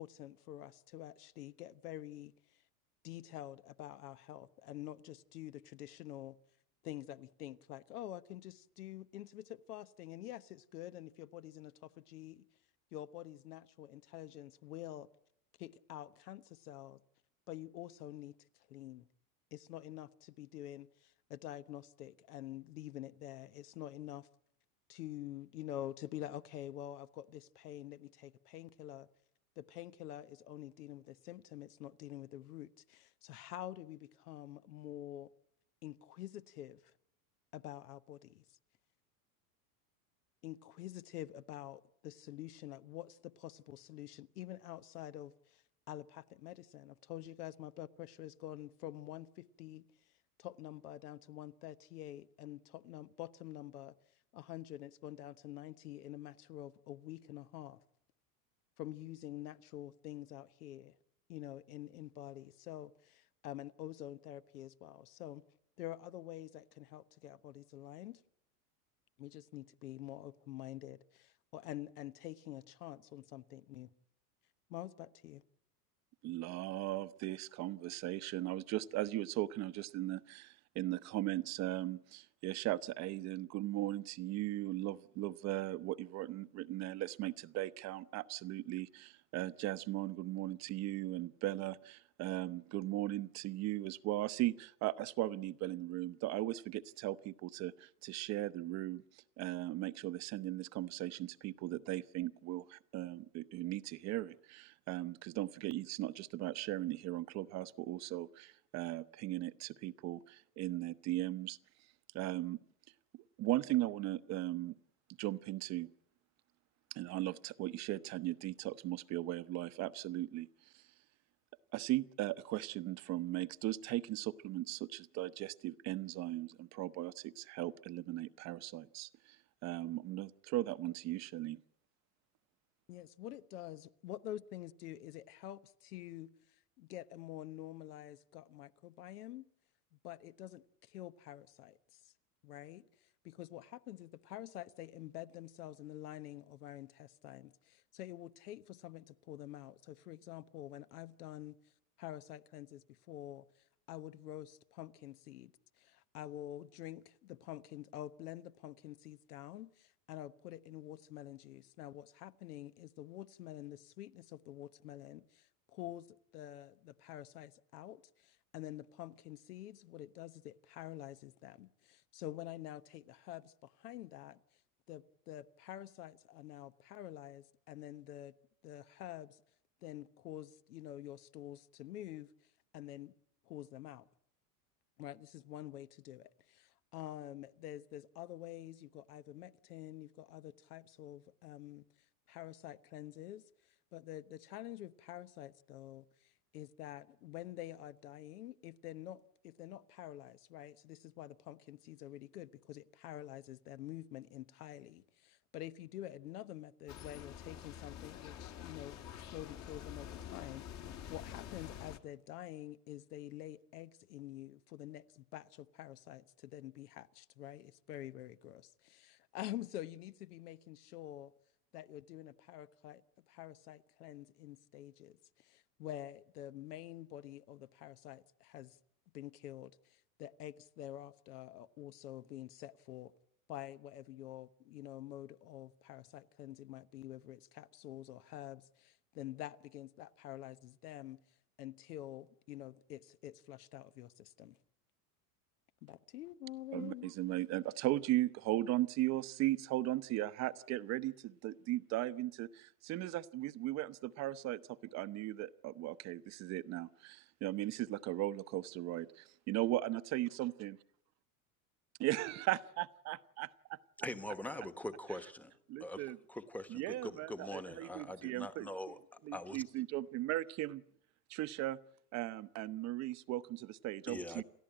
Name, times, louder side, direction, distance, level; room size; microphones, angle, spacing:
voice 1, 0.0-2.3 3.0-6.4 6.8-12.4 12.9-15.1 15.6-17.0 17.5-18.4 18.7-19.1 19.5-24.3 24.9-29.1 29.6-35.3 35.8-36.9 37.5-38.4 40.4-45.6 45.9-49.8 50.4-53.9 54.3-57.8 58.8-60.9 61.3-65.4 65.8-68.2 69.2-73.9 74.7-75.4 132.9-136.3 136.8-139.5 139.9-142.1 142.4-142.9 143.2-151.6 152.0-153.4 153.9-155.5 155.8-174.4 174.9-178.3 178.6-179.4 179.8-182.3 182.7-183.1 183.4-184.1 185.0-191.8 192.3-193.5 193.9-221.3 221.7-223.0 223.3-228.8 229.1-233.1 233.5-241.2 241.6-244.6 245.8-247.1, left 14 dB, 85° left, 1.2 m, -48 dB
voice 2, 76.2-111.6 112.1-112.6 113.4-114.7 115.2-115.9 116.9-120.8 121.7-131.6 246.7-254.6 254.9-260.8 262.0-263.5 265.7-266.2 266.7-268.7 269.2-270.8 271.3-271.8 272.1-274.4, right 16 dB, 35° right, 0.8 m, -37 dB
sound 1, 206.9-212.0, left 9 dB, 35° left, 1.7 m, -48 dB
voice 3, 264.0-265.5 265.8-269.0 269.3-269.6 274.1-274.4, left 1 dB, 5° left, 1.2 m, -43 dB
29.5 x 13.5 x 8.9 m
supercardioid pair, 125°, 45 cm